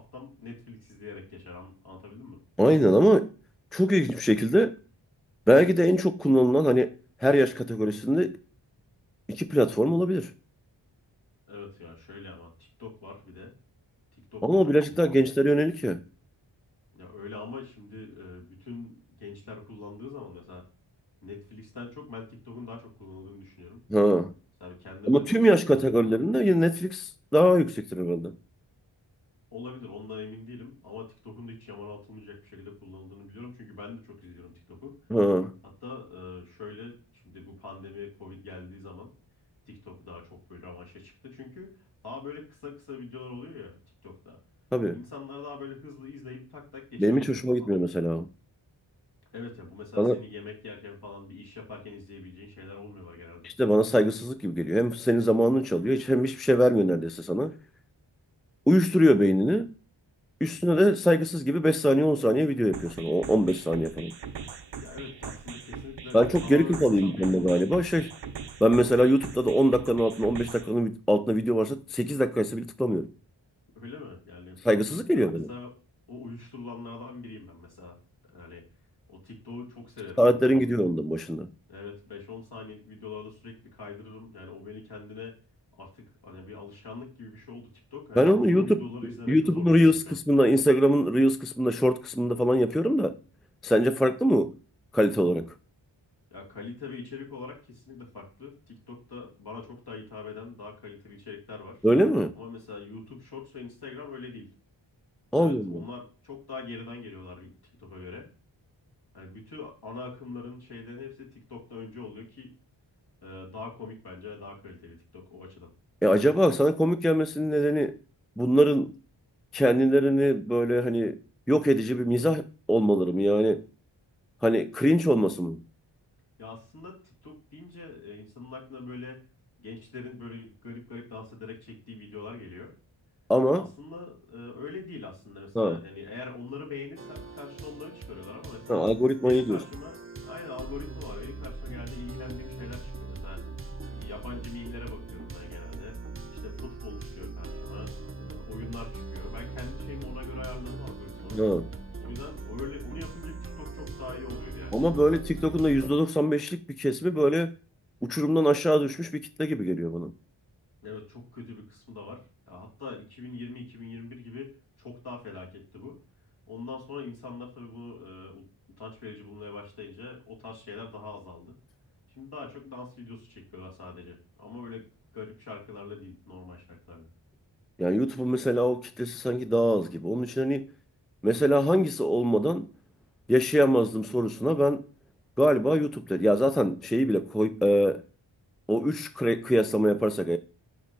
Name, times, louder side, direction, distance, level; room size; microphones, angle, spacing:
voice 1, 0.0-2.4 11.5-13.5 14.1-14.5 14.9-15.3 16.9-20.6 21.2-23.8 24.6-25.3 25.6-26.1 29.5-35.0 35.8-39.1 39.7-41.7 42.0-44.4 44.9-47.7 49.3-53.5 60.7-60.8 64.8-67.6 73.7-74.6 74.9-75.7 76.1-78.0 78.3-78.6 79.1-80.7 81.7-85.3 85.8-90.2 96.3-101.8 102.4-104.5 105.4-107.5 107.8-108.3 109.1-112.5 113.2-115.7 126.4-129.2 129.6-132.7 133.5-138.8 139.2-140.0 140.3-143.4 143.9-146.0 146.3-147.9 148.2-151.4 152.0-155.1 160.8-166.0 166.5-168.5 168.8-171.6 172.1-174.9 175.1-177.1, left 4 dB, 55° left, 2.5 m, -43 dB
voice 2, 2.6-3.3 3.7-4.8 5.5-6.9 7.2-8.3 9.3-10.3 14.4-16.0 23.9-24.3 25.1-28.3 35.1-35.5 44.7-45.0 47.0-48.3 50.0-50.2 53.4-57.5 58.7-59.7 60.4-64.1 66.1-68.1 68.6-73.1 74.6-75.5 80.2-81.5 88.2-88.8 89.3-93.2 93.6-94.5 94.9-95.5 101.8-102.3 105.3-105.8 116.0-118.0 118.4-118.9 119.5-121.2 121.5-123.6 124.4-125.6 133.3-133.6 135.6-135.8 138.7-139.6 151.3-151.7 154.7-157.5 158.0-160.1 177.8-180.6 181.2-182.7 183.3-184.8 185.4-188.0 188.7-190.4, equal, ahead, 0.3 m, -23 dB
sound 1, 62.7-70.7, right 6 dB, 60° right, 0.7 m, -41 dB
sound 2, 137.0-155.9, right 3 dB, 30° right, 0.6 m, -40 dB
6.2 x 3.1 x 5.2 m
wide cardioid pair, 45°, 47 cm